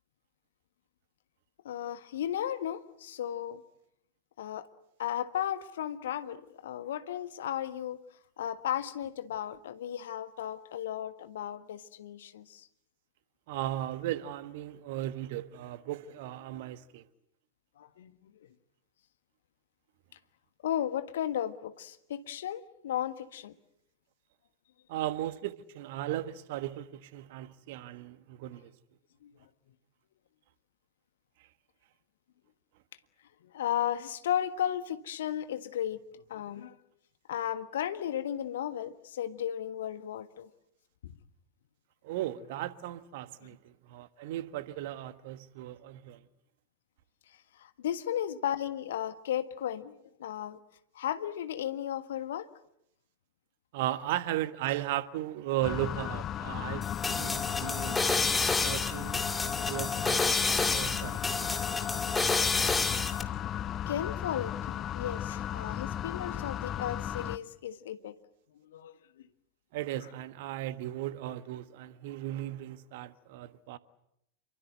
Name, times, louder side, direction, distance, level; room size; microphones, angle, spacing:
voice 1, 1.6-3.6 4.4-4.7 5.0-8.0 8.4-12.7 17.8-18.5 20.6-23.5 29.2-29.3 33.4-36.0 36.3-36.8 37.3-40.5 41.0-41.1 47.5-50.6 50.9-52.5 63.8-68.2 68.6-68.9, left 10 dB, 60° left, 1.5 m, -35 dB
voice 2, 13.5-17.0 24.9-28.7 42.0-46.2 53.7-58.2 58.6-61.3 69.7-73.8, right 13 dB, 50° right, 1.4 m, -36 dB
sound 1, 55.6-67.4, left 10 dB, 30° left, 1.0 m, -35 dB
sound 2, 56.8-63.2, left 4 dB, 10° left, 2.2 m, -29 dB
28.5 x 23.5 x 8.0 m
figure-of-eight pair, 90°, 0 cm